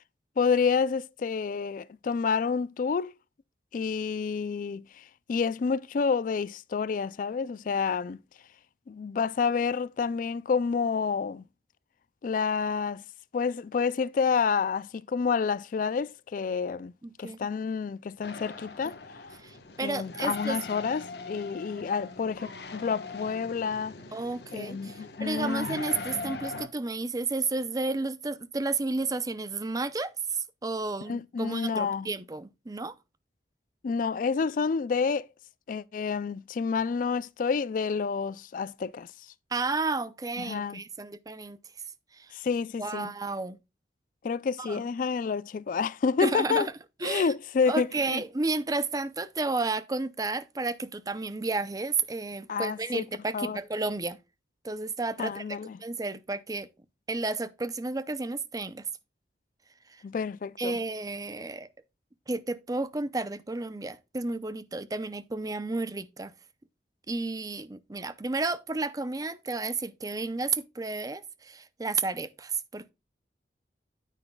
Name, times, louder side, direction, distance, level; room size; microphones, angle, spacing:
voice 1, 0.4-3.1 3.7-8.2 8.9-11.4 12.2-13.0 13.3-16.9 17.2-19.0 19.8-24.0 24.5-25.7 31.1-32.1 33.8-35.3 35.7-39.3 40.4-40.8 42.3-43.1 44.2-46.7 47.0-48.2 52.5-53.1 53.3-53.6 55.2-55.8 60.0-60.8, left 5 dB, 50° left, 0.3 m, -29 dB
voice 2, 17.0-17.4 19.4-20.6 24.1-32.9 39.5-41.6 42.1-42.3 42.8-43.6 44.6-44.8 46.2-46.7 47.0-47.3 47.7-54.2 54.6-55.4 55.8-56.7 57.1-58.9 59.9-60.0 60.6-61.7 62.3-66.3 67.1-72.9, right 3 dB, 20° right, 0.5 m, -32 dB
sound 1, 18.2-26.7, left 3 dB, 65° left, 1.2 m, -41 dB
9.4 x 9.1 x 2.2 m
head